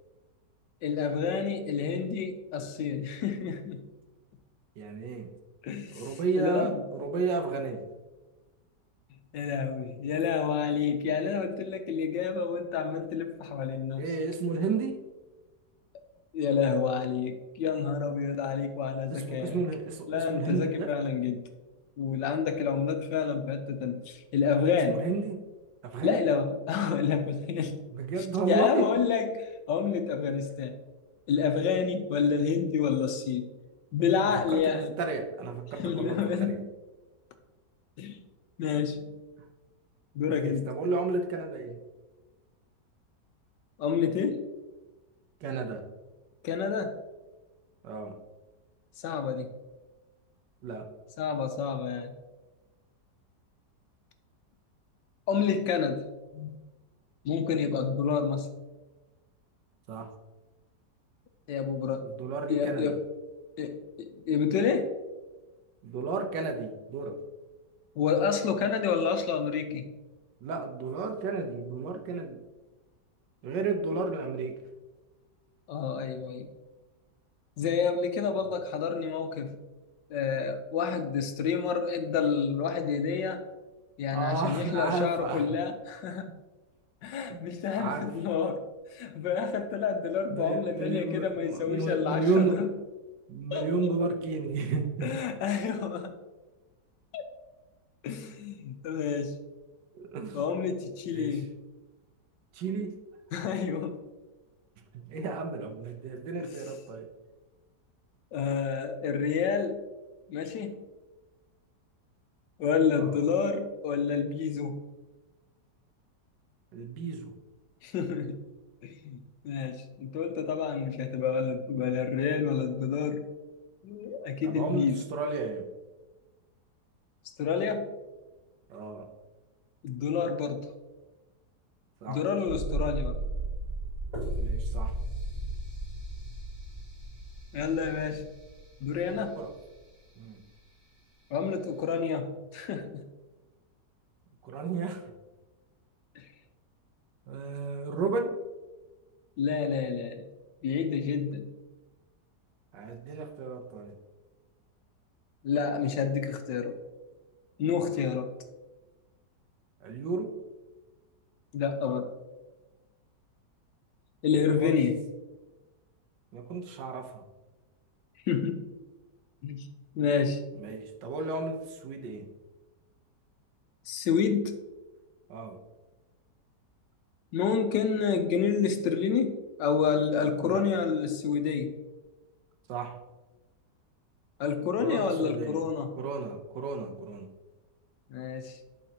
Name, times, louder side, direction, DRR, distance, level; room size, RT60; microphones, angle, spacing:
voice 1, 0.8-3.8 5.6-6.8 9.3-14.0 16.3-19.6 20.1-21.5 22.0-25.0 26.0-27.9 28.5-30.8 31.3-33.5 33.9-34.9 35.8-36.5 38.0-38.2 38.6-39.2 40.1-40.7 43.8-44.4 46.4-47.0 49.0-49.5 51.2-52.1 55.3-56.0 56.3-56.6 57.2-58.5 61.5-62.0 62.5-63.0 63.6-64.9 68.0-69.9 75.7-76.5 77.6-79.6 80.1-83.4 84.0-86.3 87.0-88.6 88.9-92.7 93.5-93.9 95.0-96.1 97.1-97.2 98.0-99.4 100.3-101.5 103.3-104.0 106.4-106.5 108.3-109.8 110.3-110.8 112.6-114.8 117.8-118.4 118.8-123.3 123.8-125.0 127.4-127.9 129.8-130.7 132.1-133.2 137.5-138.3 138.8-139.4 141.3-143.0 146.2-146.3 149.4-150.2 150.6-151.5 155.4-156.8 157.6-158.3 161.5-162.1 164.2-165.0 168.3-168.6 169.4-169.7 169.9-170.4 173.9-174.5 177.3-181.8 184.4-185.9 188.1-188.6, left 6 dB, 85° left, 8 dB, 1.4 m, -29 dB
voice 2, 4.8-5.3 5.9-7.9 10.1-10.3 10.6-10.7 14.0-15.0 19.1-21.0 24.9-25.5 25.8-26.2 27.9-28.9 34.2-36.6 39.4-39.5 40.3-41.8 45.4-45.9 47.8-48.2 50.6-50.9 59.9-60.1 62.0-62.9 65.8-67.2 70.4-72.4 73.4-74.6 84.1-85.6 86.3-86.4 87.3-87.4 87.8-88.1 90.3-92.6 93.3-95.1 100.0-100.5 101.1-101.4 102.5-103.0 105.0-107.1 112.9-113.2 116.7-117.3 124.4-125.7 128.7-129.1 132.0-132.2 134.3-134.9 139.2-139.5 140.2-140.4 144.4-145.1 147.3-148.4 152.7-154.0 159.8-160.3 164.5-164.7 166.3-167.2 170.5-172.3 175.3-175.6 180.4-180.7 182.7-183.0 184.8-185.6 186.0-187.3, right 4 dB, 80° right, 5 dB, 1.5 m, -33 dB
sound 1, 132.5-139.3 139.6-139.7, right 2 dB, 50° right, 2.7 m, -34 dB
11.0 x 4.3 x 2.8 m, 1.1 s
omnidirectional pair, 1.9 m